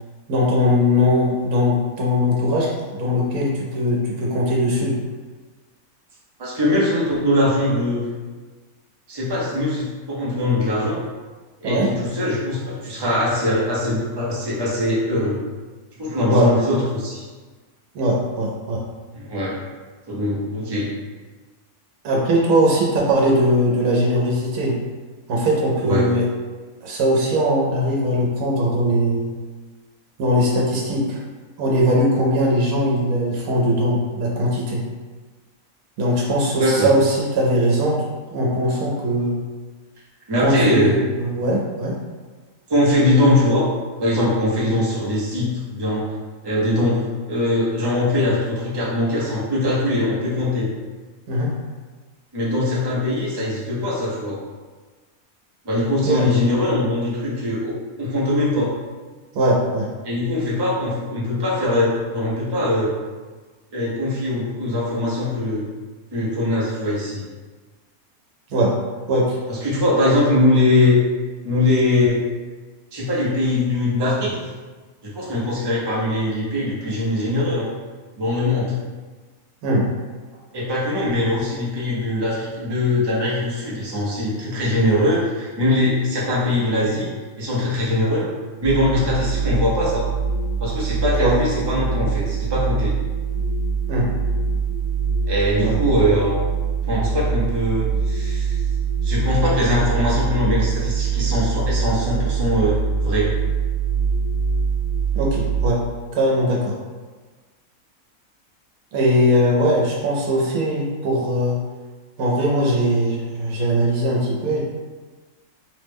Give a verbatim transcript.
dans ton, en- dans ton entourage dans lequel tu peux, tu peux compter dessus. Parce que même si on te donne l'argent de. C'est pas, même si on te donne de l'argent et tu es Ouais, tout seul, je pense pas que tu seras assez, assez, assez, assez heureux. Je pense qu'on a besoin ouais, des autres aussi. ouais, ouais, ouais. Ouais. Donc, ok. Après, toi aussi, tu as parlé de, de la générosité. En fait, on Ouais. peut, ça aussi, on arrive à le prendre dans les, dans les statistiques. On évalue combien les gens ils, ils font de dons, la quantité. Donc, je pense que ça D'accord. aussi, tu avais raison en pensant que Mais quand on après, fait, euh, ouais, ouais, quand on fait des dons, tu vois, par exemple, on fait des dons sur des sites, ou bien euh, des dons, euh, genre on paye avec notre carte bancaire, ça on peut calculer, on peut compter. mhm, Mais dans certains pays, ça n'existe pas, ça, tu vois. Bah, du coup, si on ouais, est généreux, on donne des trucs, euh, on compte même pas. ouais, ouais, Et du coup, on fait pas, on, on peut pas faire, euh, genre, on peut pas euh, euh, confier aux, aux informations que, que qu'on a, tu vois, ici. ouais, ouais, Parce que tu vois, par exemple, nous les, nous les, je sais pas, les pays du- d'Afrique, je pense qu'on est considéré parmi les, les pays les plus gén- généreux hein, dans le monde. hum, Et pas que le monde, mais aussi les pays de l'Afrique, de, de l'Amérique du Sud, ils sont aussi très très généreux. Même les, certains pays de l'Asie, ils sont très très généreux. Mais dans les statistiques, on voit pas ça. Parce que c'est pas ouais, calculé, c'est pas noté en fait, c'est pas compté. hum, Et du ouais, coup, euh, je pense pas qu'on peut. Je pense pas que les informations qu'on a, même les statistiques, elles sont, elles sont cent pour cent euh, vraies. ok, ouais, carrément d'accord. Et euh, ouais, je pense aussi pour, euh, en vrai, moi, j'ai, j'ai analysé un petit peu.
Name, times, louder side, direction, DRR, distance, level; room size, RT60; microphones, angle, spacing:
voice 1, 0.3-4.9 11.6-11.9 16.3-16.5 17.9-18.8 22.0-24.8 25.3-26.2 26.8-29.3 30.2-31.2 31.6-34.8 36.0-38.0 38.3-39.4 40.4-42.0 51.3-51.5 56.0-56.3 59.3-59.9 68.5-68.7 69.1-69.4 79.6-79.8 91.2-91.4 93.9-94.1 95.6-95.8 105.1-105.8 106.1-106.8 108.9-111.6 112.2-114.6, equal, 80° right, -2 dB, 1.1 m, -20 dB
voice 2, 6.4-8.0 9.1-11.0 11.6-15.4 16.0-17.3 19.1-19.5 20.1-20.9 25.8-26.0 36.6-36.9 40.3-40.9 42.7-43.6 44.0-46.1 46.4-50.7 52.3-54.4 55.6-58.7 60.0-62.9 63.7-65.7 66.1-67.2 69.5-71.0 71.4-72.2 72.9-74.4 75.0-77.7 78.2-78.7 80.5-87.1 87.4-88.2 88.6-90.0 90.6-92.9 95.3-96.4 96.9-98.6 99.0-102.8 103.0-103.3, left 1 dB, 35° right, -6 dB, 0.4 m, -21 dB
sound 1, 88.6-105.7, right 5 dB, 90° left, 1.1 m, -23 dB
3.0 x 2.1 x 3.4 m, 1.3 s
omnidirectional pair, 1.5 m